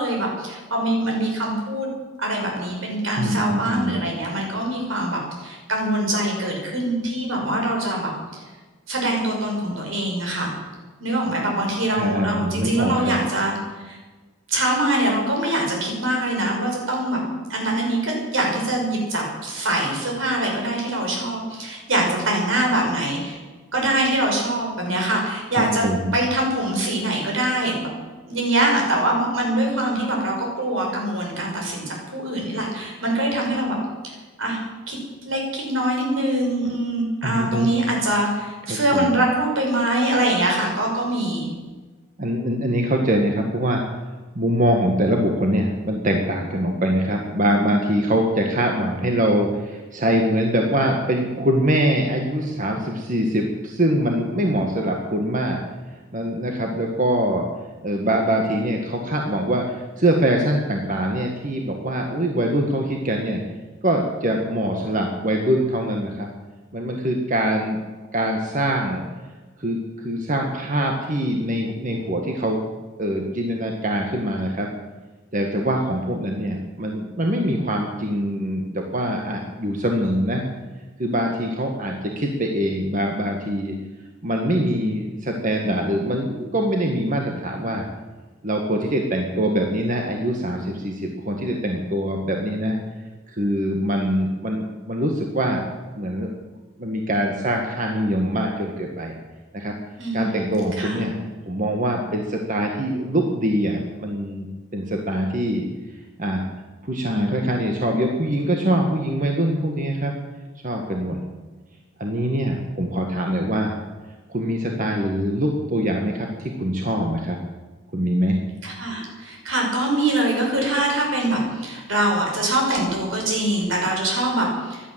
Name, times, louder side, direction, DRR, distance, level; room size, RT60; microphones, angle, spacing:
voice 1, 0.0-1.9 2.2-8.1 8.9-10.5 11.0-13.6 13.8-14.0 14.5-17.2 17.5-23.4 23.7-25.8 26.1-27.9 28.3-33.8 34.4-34.6 34.9-41.5 100.0-100.4 100.8-101.0 118.6-124.9, right 1 dB, 75° right, 0 dB, 5.8 m, -23 dB
voice 2, 3.2-4.0 11.9-13.1 25.6-26.1 37.2-37.7 38.7-39.1 42.2-43.8 44.3-55.6 56.1-57.5 57.8-63.4 63.8-66.3 66.7-67.8 68.1-69.0 69.6-72.6 73.0-74.7 75.3-80.5 81.0-83.7 84.2-87.9 88.4-92.8 93.3-95.6 95.9-96.3 96.8-99.1 99.5-99.7 100.1-101.1 101.5-104.5 104.7-105.7 106.2-106.4 106.8-110.1 110.6-111.2 112.0-113.7 114.3-117.4 117.9-118.4, equal, 40° right, 2 dB, 1.6 m, -23 dB
16.5 x 11.5 x 7.5 m, 1.3 s
head